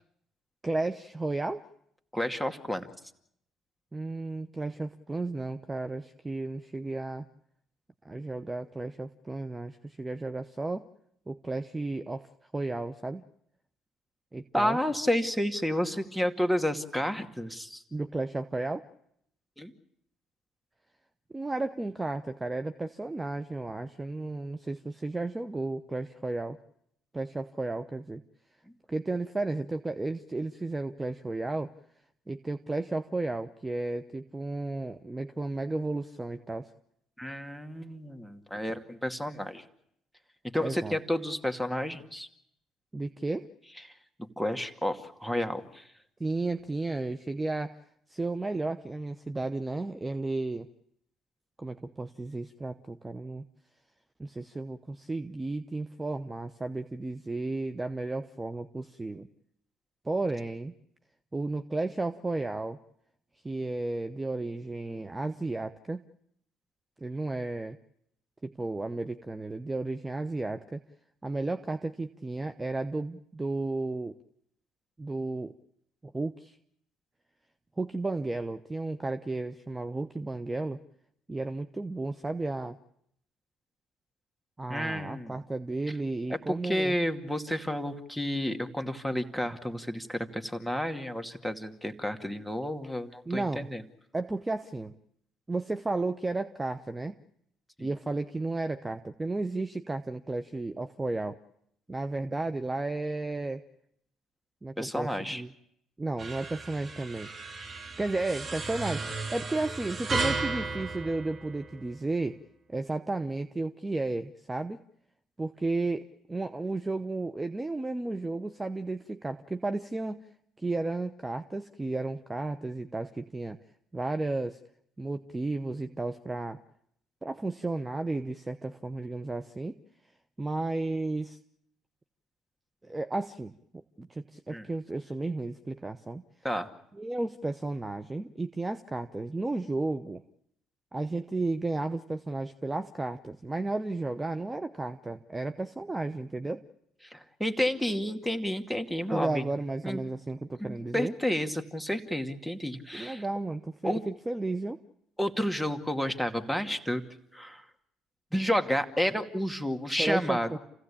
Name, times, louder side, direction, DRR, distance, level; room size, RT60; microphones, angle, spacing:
voice 1, 0.6-1.6 3.9-7.3 8.0-10.9 11.3-13.2 14.3-14.8 17.9-18.9 21.3-26.6 27.1-28.2 28.9-31.7 32.3-36.7 40.6-41.0 42.9-43.5 46.2-47.8 48.1-50.7 51.6-53.5 54.2-59.3 60.0-60.7 61.3-62.8 63.4-66.0 67.0-67.8 68.4-70.8 71.2-74.1 75.0-75.5 76.0-76.6 77.8-80.8 81.3-82.8 84.6-86.9 93.3-93.7 94.1-94.9 95.5-97.2 97.8-101.4 101.9-103.6 104.6-105.5 106.0-107.3 108.0-112.4 112.7-114.8 115.4-120.3 120.6-123.6 123.9-124.6 125.0-126.6 127.2-129.8 130.4-131.4 132.8-133.5 134.0-136.2 137.0-140.2 140.9-146.6 149.1-151.1 152.9-154.8 160.0-160.6, right 2 dB, 20° right, 11 dB, 0.9 m, -33 dB
voice 2, 2.1-2.9 14.5-17.8 19.6-19.7 37.2-39.6 40.5-42.3 44.4-45.9 84.7-85.4 86.3-93.8 97.8-97.9 104.8-105.4 134.5-134.7 136.4-136.7 147.0-149.4 149.8-150.0 150.6-153.3 153.8-154.0 155.2-157.0 157.3-157.7 158.3-160.6, equal, ahead, 6 dB, 2.4 m, -31 dB
sound 1, 106.2-112.0, right 3 dB, 40° right, 2.8 m, -35 dB
28.5 x 16.0 x 8.7 m, 0.74 s
hypercardioid pair, 55°, 0 cm